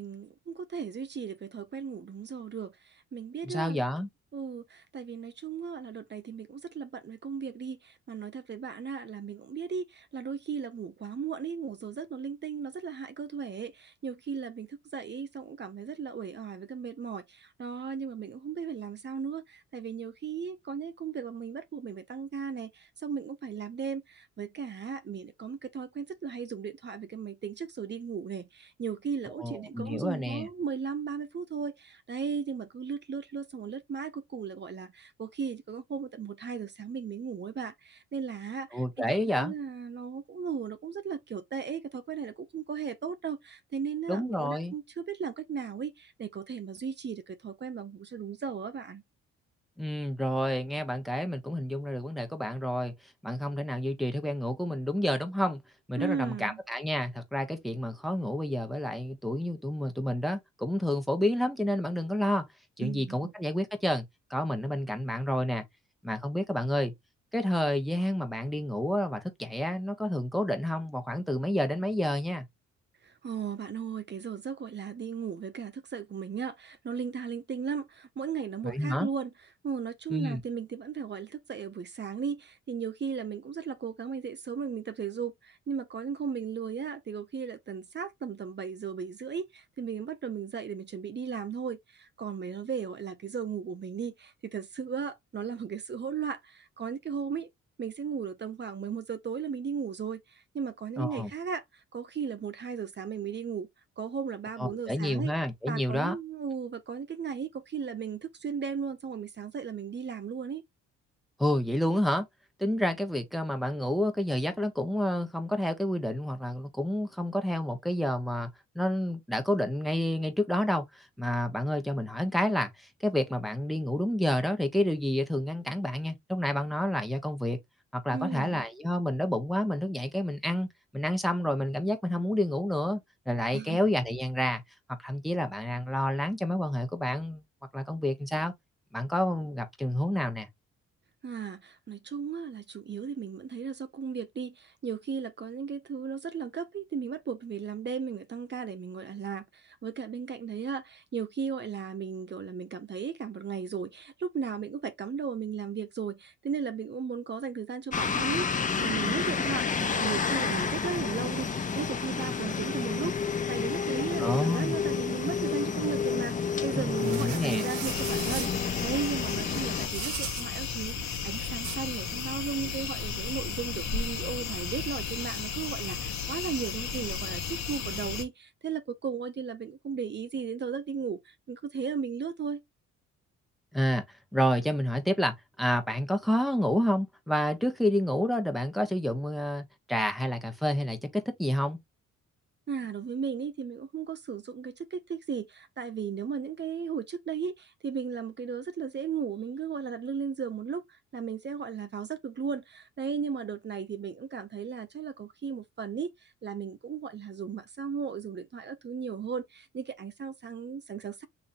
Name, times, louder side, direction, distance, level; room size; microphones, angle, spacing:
voice 1, 0.0-3.8 4.3-49.0 56.0-56.6 62.8-63.3 73.0-79.3 79.6-97.5 97.8-103.7 104.0-105.3 105.7-110.6 128.1-128.7 133.5-133.8 141.2-163.1 163.5-182.6 192.7-200.8 201.1-211.3, right 6 dB, 35° right, 0.7 m, -36 dB
voice 2, 3.4-4.1 29.4-30.5 38.7-39.5 44.1-44.7 49.8-52.9 53.2-55.6 55.9-62.5 62.8-64.0 64.3-65.6 66.0-66.9 67.3-72.5 78.6-79.1 80.1-80.4 101.0-101.3 104.6-106.2 111.4-112.2 112.6-118.5 118.7-127.6 127.9-130.7 130.9-133.0 133.3-134.6 134.9-137.4 137.7-138.5 138.9-140.5 164.2-164.7 166.7-167.7 183.7-184.0 184.3-191.8, left 1 dB, ahead, 1.1 m, -29 dB
sound 1, 157.9-169.9, left 6 dB, 25° left, 0.6 m, -30 dB
sound 2, 166.9-168.5 169.9-170.5 171.6-171.8, right 14 dB, 70° right, 0.4 m, -38 dB
Dewe at Night, 167.8-178.2, left 6 dB, 65° left, 1.1 m, -34 dB
3.0 x 2.8 x 3.8 m
cardioid pair, 90°, 30 cm